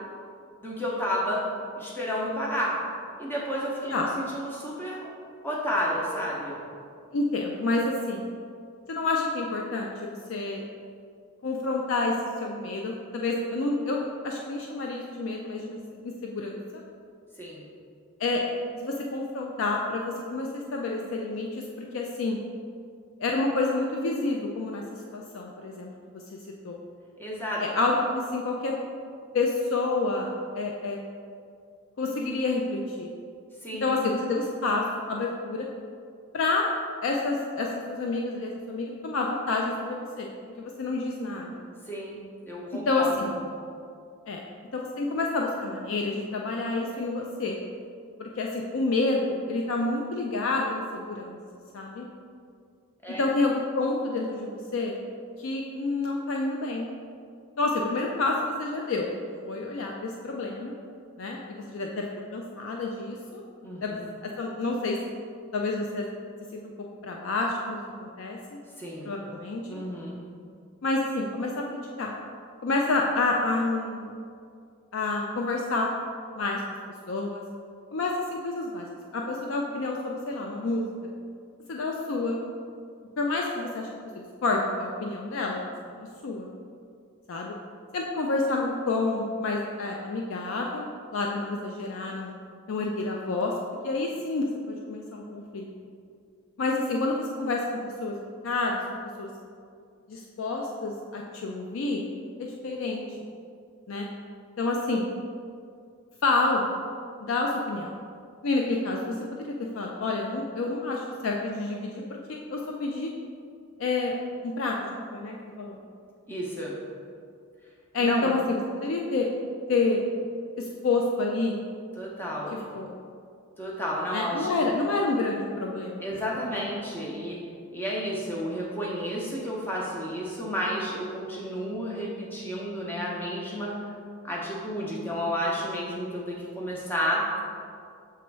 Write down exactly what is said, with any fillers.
do que eu estava esperando pagar. E depois eu fiquei me Tá, sentindo super otária, sabe? entendo, mas assim, você não acha que é importante você confrontar esse seu medo? Talvez eu não eu acho que nem chamaria isso de medo, mas de inse insegurança. Sim. É, se você confrontar para você começar a estabelecer limites, porque assim, era uma coisa muito visível, como nessa situação, por exemplo, que você citou. É Exato. algo que, assim, qualquer pessoa, eh eh, conseguiria refletir. Então, assim, Sim. você deu espaço, abertura para essas essas suas amigas ali, essa sua amiga tomar vantagem sobre você, porque você não diz nada. Sim, eu Então, assim concordo. é, então você tem que começar a buscar maneiras de trabalhar isso em você, porque, assim, o medo, ele tá muito ligado à insegurança, sabe. Então tem É. algum ponto dentro de você que não tá indo bem. Então, assim, o primeiro passo você já deu, que foi olhar para esse problema, né, e você já deve estar cansada disso, deve Uhum. essa não sei se talvez você se sinta um pouco para baixo quando isso acontece, Sim. provavelmente, Uhum. mas, assim, começa a praticar. Começa a a a conversar mais com as pessoas, começa, assim, coisas básicas. A pessoa dá uma opinião sobre, sei lá, uma música, você dá a sua. Por mais que você ache que você discorde da opinião dela, você dá a sua, sabe. Sempre conversar num tom mais, eh, amigável, claro, não exagerar, não não erguer a voz, porque aí sim você pode começar um conflito. Mas, assim, quando você conversa com pessoas educadas, com pessoas dispostas a te ouvir, é diferente, né. Então, assim, fala, dá a sua opinião. Que nem naquele caso, você poderia ter falado: "Olha, eu não eu não acho certo de dividir, porque eu só pedi, eh, um prato", acho que foi, né, que você falou. Isso. É, então, Não, assim, você poderia ter ter exposto ali o que total. for, Total. Não, né. Não era acho. não era um grande problema. Exatamente. E, e é isso, eu reconheço que eu faço isso, mas eu continuo repetindo, né, a mesma atitude. Então eu acho mesmo que eu tenho que começar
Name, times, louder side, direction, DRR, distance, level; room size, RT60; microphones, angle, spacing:
voice 1, 0.6-1.4 1.8-2.8 3.2-5.1 5.4-6.6 17.4-17.6 27.2-27.8 33.6-34.0 41.9-42.2 42.5-43.4 53.0-53.2 63.6-64.1 68.8-69.1 69.7-70.2 116.3-116.7 118.0-118.3 122.0-122.6 123.6-124.5 126.0-127.4 127.7-133.8 134.2-137.2, equal, 10° left, -5 dB, 0.7 m, -31 dB
voice 2, 7.1-8.3 8.9-10.6 11.4-12.1 12.4-15.8 16.2-16.8 18.2-18.4 18.7-21.7 21.9-22.4 23.2-24.8 25.1-25.9 26.6-26.8 27.6-28.7 29.3-30.3 30.5-31.0 32.0-33.1 33.8-35.7 36.3-36.7 37.0-40.3 40.6-41.6 42.9-43.3 44.3-44.4 44.7-47.6 48.2-51.4 51.7-52.1 53.2-55.0 55.4-56.9 57.6-59.1 59.4-60.7 61.2-62.0 62.3-63.4 63.8-65.0 65.5-66.1 66.5-66.6 67.0-68.4 69.0-69.8 70.8-72.1 72.6-74.2 74.9-75.9 76.3-76.6 77.1-77.4 77.9-78.9 79.1-80.9 81.7-82.4 83.2-83.9 84.2-85.6 85.9-86.5 87.3-87.5 87.9-92.3 92.7-93.5 93.8-95.7 96.6-97.6 98.0-98.8 99.2-99.3 100.1-102.0 102.4-103.2 103.9-104.1 104.6-105.1 106.2-106.6 107.2-107.9 108.4-109.5 109.7-113.1 113.8-114.1 114.4-114.7 115.1-115.8 117.9-119.3 119.7-120.0 120.6-121.6 122.7-122.9 124.1-126.0, left 3 dB, 65° left, 0 dB, 0.4 m, -28 dB
6.9 x 3.1 x 4.6 m, 2.3 s
head